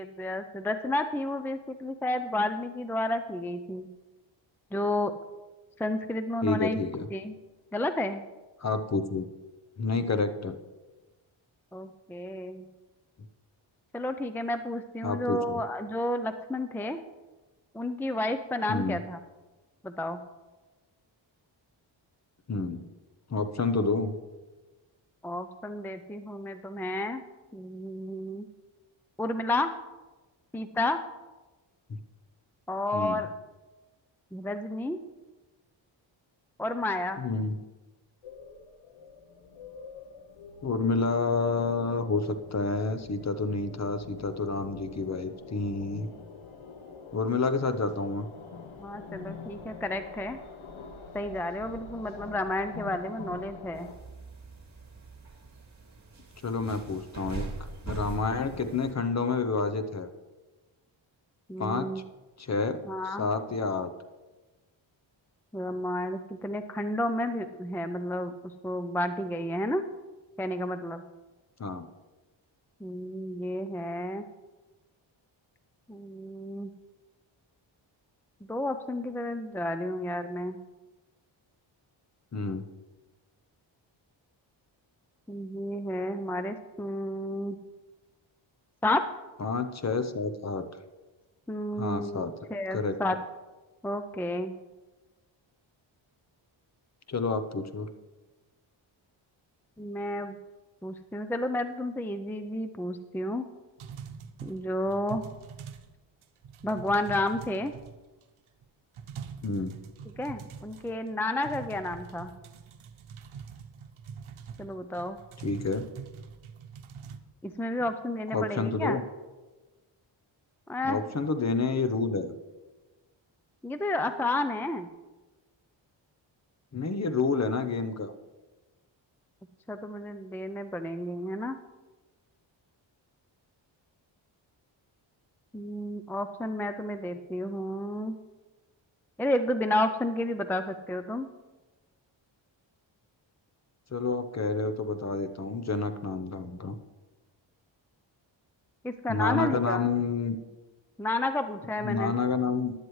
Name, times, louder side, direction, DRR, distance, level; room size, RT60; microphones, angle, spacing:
voice 1, 0.0-3.9 4.7-5.1 5.8-6.8 7.1-7.4 7.7-8.2 11.7-12.7 13.9-17.0 17.7-19.2 19.8-20.2 25.2-27.2 27.5-28.5 29.2-29.7 30.5-31.0 32.7-33.3 34.3-35.0 36.6-37.2 48.8-50.4 51.1-53.9 61.5-62.0 62.8-63.3 65.5-69.8 70.4-71.0 72.8-74.3 75.9-76.7 78.5-80.6 85.3-87.6 88.8-89.1 91.5-92.2 92.5-93.2 93.8-94.6 99.8-100.4 100.8-103.4 104.4-105.2 106.6-107.7 110.2-112.3 114.6-115.2 117.4-119.0 120.7-121.1 123.6-124.9 129.7-131.6 135.5-138.2 139.2-141.3 148.8-149.8 151.0-152.2, left 1 dB, 5° left, 9 dB, 0.4 m, -31 dB
voice 2, 6.4-7.1 8.6-9.2 9.8-10.6 15.0-15.6 18.7-19.0 22.5-22.9 23.3-24.1 31.9-32.0 32.9-33.2 37.2-37.6 40.6-46.1 47.1-48.3 56.4-57.5 57.9-60.1 61.6-62.0 62.4-62.8 63.2-63.9 71.6-71.9 82.3-82.6 89.4-90.7 91.8-92.3 92.7-93.0 97.1-97.9 109.4-109.8 115.4-115.8 118.3-119.0 120.8-122.3 126.7-128.1 143.9-146.8 149.1-150.4 151.8-152.7, left 4 dB, 35° left, 10 dB, 0.8 m, -29 dB
sound 1, 38.2-53.9, left 5 dB, 85° left, 1.4 m, -45 dB
sound 2, 53.7-58.9, right 3 dB, 35° right, 2.6 m, -41 dB
sound 3, 103.8-106.0 106.2-108.2 108.6-108.7 108.9-111.1 111.4-117.2, right 7 dB, 85° right, 0.8 m, -44 dB
15.5 x 11.0 x 3.2 m, 1.2 s
wide cardioid pair, 100°, 47 cm